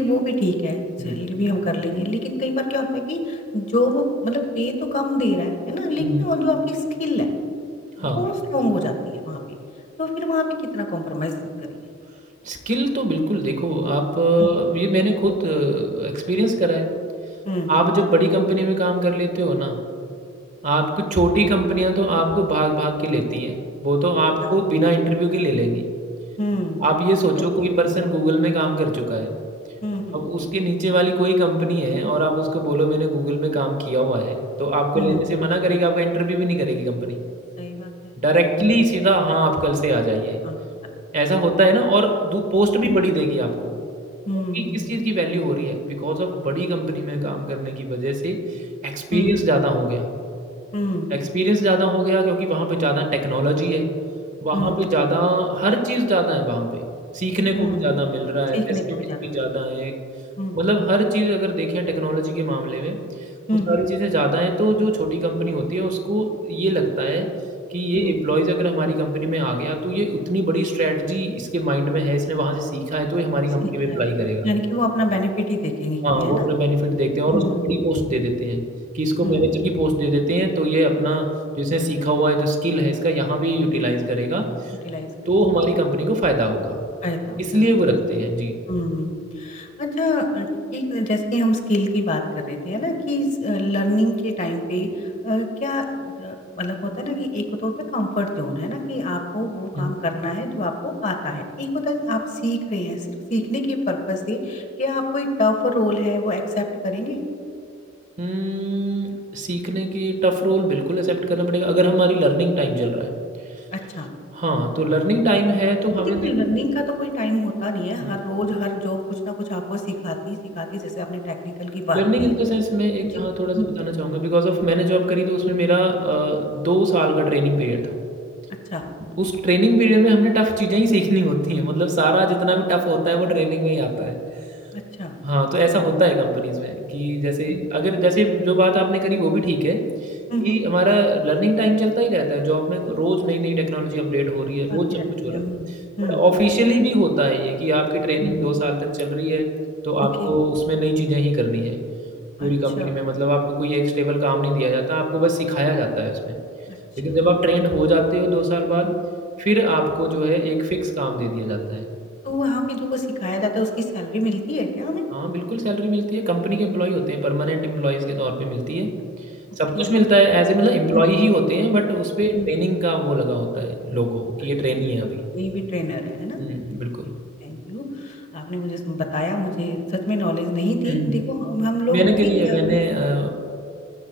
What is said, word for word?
वो भी ठीक है, सैलरी भी हम कर लेंगे। लेकिन कई बार क्या होता है कि जो वो मतलब पे तो कम दे रहा है, है ना? लेकिन वो जो आपकी स्किल है, वो हाँ, स्ट्रॉन्ग हो जाती है वहाँ पे। तो फिर वहाँ पे कितना कॉम्प्रोमाइज़ करेंगे? स्किल तो बिल्कुल देखो आप हुँ, अ, ये मैंने खुद एक्सपीरियंस करा है। हुँ, आप जब बड़ी कंपनी में काम कर लेते हो ना, आपको छोटी कंपनियाँ तो आपको भाग-भाग के लेती हैं। वो तो हाँ, आपको बिना इंटरव्यू के ले लेंगी। हुँ, आप ये सोचो कोई पर्सन गूगल में काम कर चुका है। हुँ, अब हुँ, उसके नीचे वाली कोई कंपनी है और आप उसको बोलो मैंने गूगल में काम किया हुआ है, तो आपको हुँ, लेने से मना करेगी, आपका इंटरव्यू भी नहीं करेगी कंपनी। सही बात है। डायरेक्टली सीधा हाँ, आप कल से आ जाइए। हाँ, ऐसा होता है ना और दू पोस्ट भी बड़ी देगी आपको। क्योंकि किस हुँ, चीज़ की वैल्यू हो रही है? बिकॉज़ ऑफ बड़ी कंपनी में काम करने की वजह से हुँ, एक्सपीरियंस ज़्यादा हो गया। हुँ, एक्सपीरियंस ज़्यादा हो गया क्योंकि वहाँ पे ज़्यादा टेक्नोलॉजी है, वहाँ पे हुँ, ज़्यादा हर चीज़ ज़्यादा है वहाँ पे। सीखने को भी हुँ, ज़्यादा मिल रहा है, सीखने को भी फैसिलिटीज़ भी ज़्यादा ज़्यादा है। हुँ, मतलब हर चीज़ अगर देखें टेक्नोलॉजी के मामले में, तो हुँ, सारी चीज़ें ज़्यादा हैं, तो जो छोटी कंपनी होती है उसको ये लगता है कि ये हुँ, एम्प्लॉइज़ अगर हमारी कंपनी में आ गया, तो ये उतनी बड़ी स्ट्रैटेजी इसके माइंड में है, इसने वहाँ से सीखा है, तो ये हमारी कंपनी में सीखा है। अप्लाई करेगा। यानी कि वो अपना बेनिफिट ही देखेंगे हाँ, यहाँ पे, है वो ना? अपना बेनिफिट देखते हैं और उसको हुँ, बड़ी पोस्ट दे देते हैं कि इसको हुँ, मैनेजर की पोस्ट दे देते हैं, तो ये अपना जो इसने सीखा हुआ है, जो स्किल है इसका यहाँ भी यूटिलाइज़ करेगा, यूटिलाइज़ तो करेगा, हमारी कंपनी को फ़ायदा होगा। फ़ायदा होगा। इसलिए वो रखते हैं। जी। हुँ। अच्छा अ, एक जैसे कि हम स्किल की बात कर रहे थे, है ना? कि स लर्निंग के टाइम पे अ, क्या अ, मतलब होता है ना कि एक तो होता है कंफर्ट ज़ोन, है ना? कि आपको वो हुँ, काम करना है जो आपको आता है। एक होता है कि आप सीख रहे हैं, सिर्फ़ सीखने के पर्पज़ से, क्या आप कोई टफ़ रोल है वो एक्सेप्ट करेंगे? उम्म, सीखने की टफ़ रोल बिल्कुल एक्सेप्ट करना पड़ेगा अगर हमारी लर्निंग टाइम चल रहा है। अच्छा, हाँ, तो लर्निंग टाइम है तो हमें देखो देखो लर्निंग का तो कोई टाइम होता नहीं है, हर रोज़ हर जॉब कुछ ना कुछ आपको सिखाती ही सिखाती है, जैसे आपने टेक्निकल की बात लर्निंग की। इन द सेंस मैं एक जी। यहाँ थोड़ा-सा हुँ, बताना चाहूँगा बिकॉज़ ऑफ मैंने जॉब करी तो उसमें मेरा अ, दो साल का ट्रेनिंग पीरियड था। अच्छा, उस ट्रेनिंग पीरियड में हमने टफ़ चीज़ें ही सीखनी होती हैं, मतलब सारा जितना भी टफ़ होता है वो ट्रेनिंग में ही आता है। अच्छा। हाँ, तो ऐसा होता है कंपनीज़ में कि जैसे अगर जैसे जो बात आपने करी वो भी ठीक है हुँ, हुँ। कि हमारा लर्निंग टाइम चलता ही रहता है, जॉब में रोज़ नई-नई टेक्नोलॉजी अपडेट हो रही है, रोज़ आती सब कुछ हो रहती है। रहा हुँ, है। बट हुँ, ऑफ़िशियली भी होता है ये कि आपकी हुँ, ट्रेनिंग दो साल तक चल रही है, तो ओके, आपको उसमें नई चीज़ें ही करनी है, पूरी अच्छा, कंपनी में मतलब आपको कोई एक स्टेबल काम नहीं दिया जाता, आपको बस सिखाया जाता है उसमें। लेकिन अच्छा, जब आप ट्रेंड हो जाते हो दो साल बाद, फिर आपको जो है एक फ़िक्स काम दे दिया जाता है। तो वहाँ पे जो वो सिखाया जाता है उसकी सैलरी मिलती है क्या हमें? हाँ, बिल्कुल सैलरी मिलती है, कंपनी के एम्प्लॉयी होते हैं, परमानेंट एम्प्लॉइज़ के तौर पे मिलती है। सब ओके, कुछ मिलता है एज़ ए मतलब हुँ, एम्प्लॉयी ही होते हैं बट उसपे हुँ, ट्रेनिंग का वो लगा होता है लोगो कि ये ट्रेनी है अभी। कोई भी ट्रेनर है, है ना? हुँ, बिल्कुल। Thank you. आपने मुझे स बताया, मुझे सच में नॉलेज नहीं थी। हुँ, देखो हम हम लोग मैंने करी ठीक है, है मैंने अ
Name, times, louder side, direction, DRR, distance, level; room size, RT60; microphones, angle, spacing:
voice 1, 0.0-7.3 8.0-9.6 10.0-10.5 10.7-11.3 11.6-11.7 14.4-14.5 17.4-17.7 24.4-24.5 26.4-26.8 29.8-30.2 34.9-35.2 37.6-38.1 38.6-38.8 40.4-40.6 42.9-43.0 44.3-45.0 49.1-49.3 50.7-51.1 54.5-54.8 57.5-57.9 58.5-59.5 60.4-60.6 63.5-63.8 67.9-68.2 73.6-74.1 74.4-76.5 77.3-77.9 79.2-79.6 84.8-85.1 87.0-88.0 88.7-103.0 103.3-107.2 113.7-114.1 115.9-122.3 123.0-123.2 123.5-123.8 128.7-128.8 134.7-135.2 137.5-137.7 140.3-140.6 144.7-145.7 146.0-146.2 148.2-148.4 150.0-150.4 152.4-152.5 152.8-152.9 156.7-156.8 157.0-157.2 162.2-165.0 169.7-169.9 170.9-171.1 172.3-172.5 175.3-176.4 177.0-177.1 177.4-182.8, left 1 dB, 40° left, 5 dB, 1.6 m, -25 dB
voice 2, 12.4-16.9 17.7-19.8 20.6-25.8 26.8-29.3 30.1-37.2 38.2-40.4 41.1-43.7 44.5-48.4 48.8-50.1 51.1-53.9 54.4-56.8 57.1-58.6 58.9-59.0 59.3-59.9 60.5-63.0 63.7-67.3 67.7-74.4 76.0-78.6 78.9-81.3 81.6-84.5 85.3-86.8 87.4-88.6 99.7-99.9 108.2-113.1 114.3-116.3 118.0-118.1 121.9-128.0 129.2-134.2 135.2-140.1 140.4-145.4 146.0-149.5 149.8-151.8 152.4-156.4 157.0-158.9 159.4-161.9 165.1-168.9 169.6-175.2 176.4-177.1 180.9-181.1 181.9-183.3, right 1 dB, 40° right, 5 dB, 1.6 m, -21 dB
23.5 x 13.0 x 2.4 m, 2.7 s
head